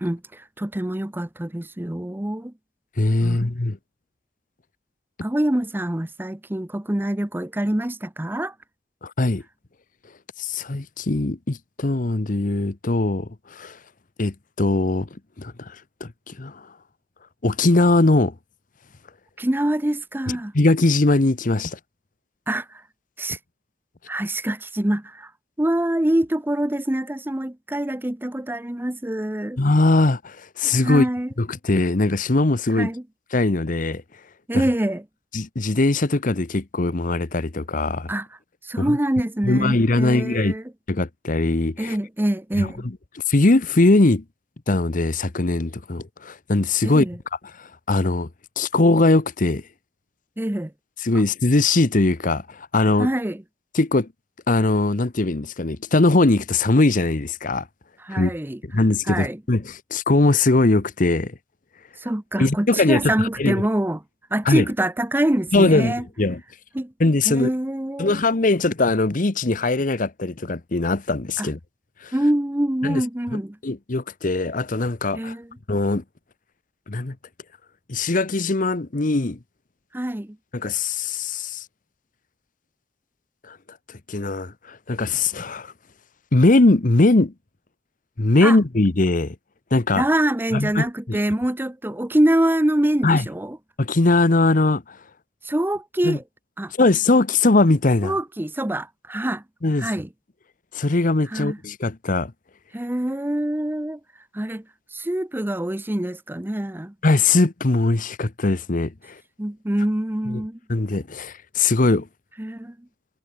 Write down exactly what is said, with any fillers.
うん、とても良かったですよ。うーはい。ん。青山さんは最近国内旅行行かれましたか？はい。最近行ったので言うと、えっと、なんだったっけな。沖縄の沖縄ですか。石垣島に行きました。あ、し、はい、石垣島。わあ、いいところですね。私も一回だけ行ったことあります。ああ、すごいはい、良くて、なんか島もすごいちっはい。ちゃいので、えなんかえ。じ自転車とかで結構回れたりとか、あ、そもうほんとにうなんです車いね。へらないぐらいえ、良かったり、ええ、ええ、ええ、え、ほん冬、冬に行ったので、昨年とかの。なんですごい、なんええ、か、あの、気候が良くて、ええ。すごいあ、涼しいというか、あの、はい、結構、あの、なんて言えばいいんですかね、北の方に行くと寒いじゃないですか。冬はい、なんですけど、はい。気候もすごい良くて、そっか、こっちは水とかにはちょっと寒くて入れる。も、あっち行くはい。と暖かいんですそうなんでね。すよ。いなんで、へその、そのえ、反面、ちょっとあの、ビーチに入れなかったりとかっていうのあったんですけあ、ど、うん、うん、なんです、本うん、当に良くて、あとなんか、うん。えー、あの、なんだったっけな、石垣島に、はい、なんかす、なんだったっけな、なんかす、麺、麺、麺あ、類で、なんか、ラーメンじゃなくて、もうちょっと沖縄の麺ではい。しょ？沖縄のあの、早期、うんあ、そうです、ソーキそばみたいな。早期そば。はい、そうです。はい、それがめっちゃ美は味しかった。い。へえ、あれ、スープが美味しいんですかね。はい、スープも美味しかったですね。うーうんん。なんで、すごい、へえ。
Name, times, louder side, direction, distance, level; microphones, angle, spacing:
voice 1, 0.0-2.5 3.2-3.5 5.2-8.5 19.4-20.5 22.5-22.8 23.2-23.4 24.1-25.3 25.6-29.6 30.8-31.3 32.8-33.0 34.5-35.0 38.1-38.3 38.6-40.6 41.8-42.8 46.8-47.2 50.4-50.7 53.0-53.4 58.0-58.6 59.1-59.4 62.0-64.0 64.3-66.0 66.7-66.9 67.2-68.2 71.4-71.5 72.1-73.6 75.1-75.5 79.9-80.4 88.4-88.6 89.9-93.6 95.4-96.2 96.6-96.7 98.0-99.4 99.8-100.1 101.3-101.6 102.7-104.0 104.3-104.6 104.9-106.9 109.4-110.6 112.4-112.8, right 1 dB, 10° right, 0.7 m, -25 dB
voice 2, 3.0-3.8 9.0-9.4 10.4-13.8 14.2-15.1 15.4-16.6 17.4-18.3 20.3-21.8 29.6-31.1 31.4-32.9 33.3-34.0 35.3-38.1 38.8-39.0 39.4-40.6 40.9-42.0 42.6-42.7 43.1-44.2 44.7-47.0 47.6-48.3 48.6-49.6 51.0-53.1 53.7-54.1 54.5-57.7 58.1-58.3 58.7-61.3 62.4-63.6 64.5-64.6 65.5-66.4 67.0-67.5 68.0-71.6 72.0-72.1 72.8-73.0 73.6-75.3 75.7-76.0 76.9-77.2 77.9-79.4 80.5-81.6 83.5-83.6 84.1-85.7 86.3-87.3 88.2-89.3 89.7-90.0 90.5-91.2 93.0-93.2 93.8-95.0 96.0-96.2 96.8-98.2 99.6-99.9 100.7-102.3 107.0-109.2 110.3-110.4 110.7-112.1, left 2 dB, 45° left, 1.0 m, -20 dB
head